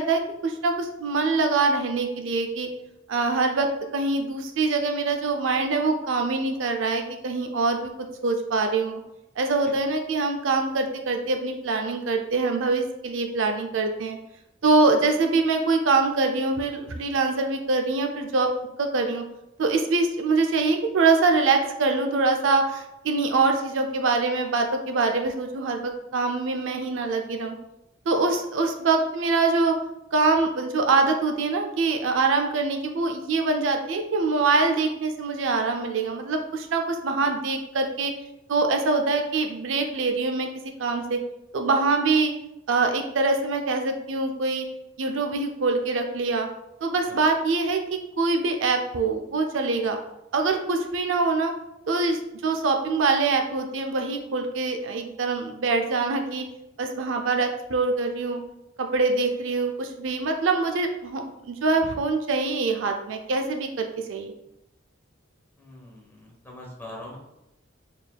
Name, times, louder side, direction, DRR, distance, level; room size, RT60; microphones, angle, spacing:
voice 1, 0.0-2.7 3.1-7.9 8.2-9.0 9.4-14.2 14.6-18.5 18.8-19.2 19.6-27.6 28.1-29.7 30.1-38.1 38.5-41.2 41.5-42.3 42.7-44.7 45.0-46.5 46.8-47.8 48.2-50.0 50.3-51.5 51.9-56.5 56.8-58.4 58.8-64.3, right 3 dB, 70° right, 4 dB, 0.4 m, -24 dB
voice 2, 65.6-67.2, left 1 dB, 10° left, -3 dB, 0.9 m, -42 dB
4.1 x 3.3 x 2.2 m, 0.87 s
head